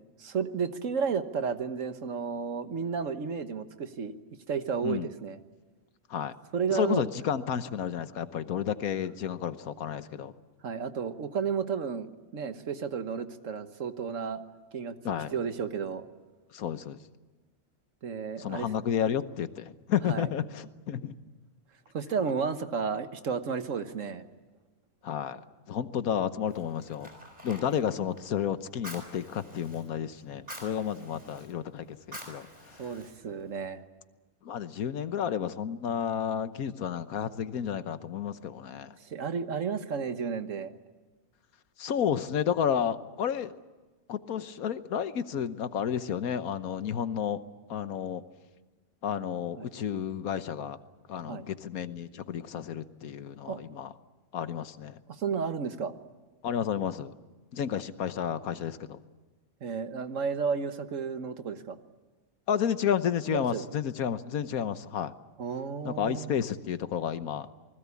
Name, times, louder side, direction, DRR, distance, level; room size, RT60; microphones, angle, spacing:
voice 1, 0.2-4.1 4.5-5.4 6.5-7.0 10.6-14.4 14.7-14.9 15.3-16.0 18.0-18.7 20.1-20.3 21.9-24.2 32.8-33.8 39.0-40.7 49.5-49.7 51.3-51.5 53.5-53.6 55.1-55.9 59.6-61.8 63.3-63.6 65.4-66.3, right 6 dB, 65° right, 10 dB, 1.6 m, -32 dB
voice 2, 6.7-10.3 15.0-15.3 16.5-17.0 18.4-21.1 25.0-25.4 25.7-27.1 27.4-32.8 34.4-39.0 41.8-43.5 44.1-47.4 47.7-48.2 49.0-50.8 51.1-53.9 54.3-55.0 56.4-57.1 57.5-59.0 62.5-65.1 65.8-67.5, left 8 dB, 85° left, 12 dB, 1.5 m, -31 dB
Fire, 26.5-33.7, equal, 30° right, 5.5 m, -49 dB
28.0 x 20.0 x 8.4 m, 1.3 s
omnidirectional pair, 1.5 m